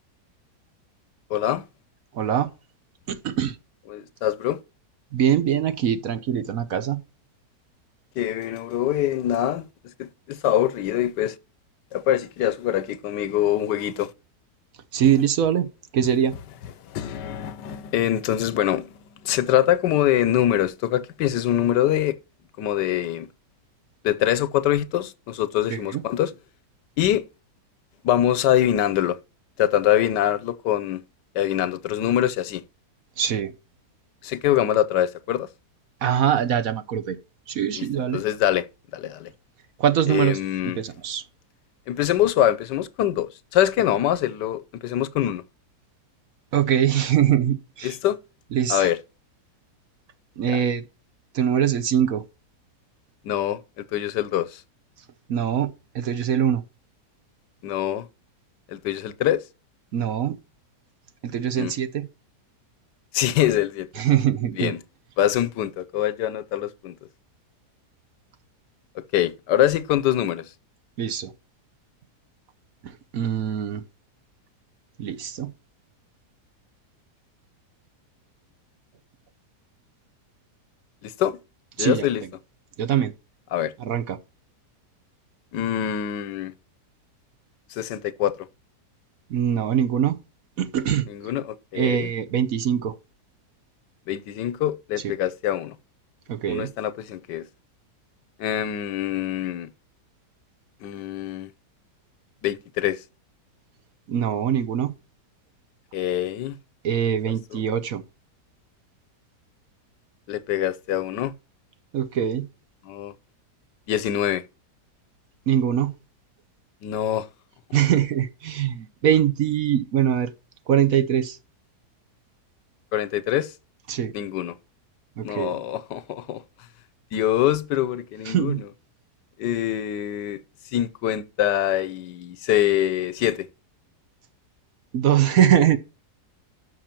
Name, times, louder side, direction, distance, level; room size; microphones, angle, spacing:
voice 1, 1.3-1.7 3.9-4.6 8.2-11.4 11.9-14.1 16.6-22.2 22.6-23.3 24.0-26.3 27.0-27.3 28.0-29.2 29.6-31.0 31.3-32.6 34.2-35.5 37.7-37.9 38.1-38.7 38.9-39.3 40.1-40.8 41.9-45.4 47.8-48.2 48.7-49.0 50.5-50.6 53.2-54.6 57.6-58.1 58.7-59.4 61.5-61.7 63.1-63.9 64.5-64.8 65.2-67.0 69.0-70.5 81.0-81.4 81.8-82.2 83.5-83.7 85.5-86.5 87.7-88.5 91.1-92.1 94.1-95.8 96.5-97.5 98.4-99.7 100.8-101.5 102.4-103.0 105.9-106.6 107.5-107.6 110.3-111.3 112.8-113.1 113.9-114.4 116.8-117.3 122.9-123.5 124.1-124.6 125.2-126.4 127.1-128.7 129.4-130.4 130.7-133.5, left 12 dB, 85° left, 1.4 m, -24 dB
voice 2, 2.2-2.5 3.1-3.5 5.1-7.0 14.9-15.7 15.9-16.3 25.7-25.8 33.2-33.5 36.0-37.2 37.5-38.2 39.8-40.4 40.8-41.2 46.5-47.9 48.5-48.9 50.4-50.8 51.3-52.2 55.3-56.6 59.9-60.4 61.2-62.1 64.0-64.8 71.0-71.3 73.1-73.8 75.0-75.5 81.8-82.1 82.8-83.1 83.8-84.2 89.3-90.2 90.6-91.1 91.8-92.9 96.3-96.7 104.1-104.9 106.8-108.0 111.9-112.5 115.5-115.9 117.7-120.3 120.7-121.4 123.9-124.1 125.2-125.5 128.3-128.6 134.9-135.8, right 9 dB, 60° right, 1.2 m, -22 dB
6.5 x 6.2 x 5.8 m
omnidirectional pair, 1.8 m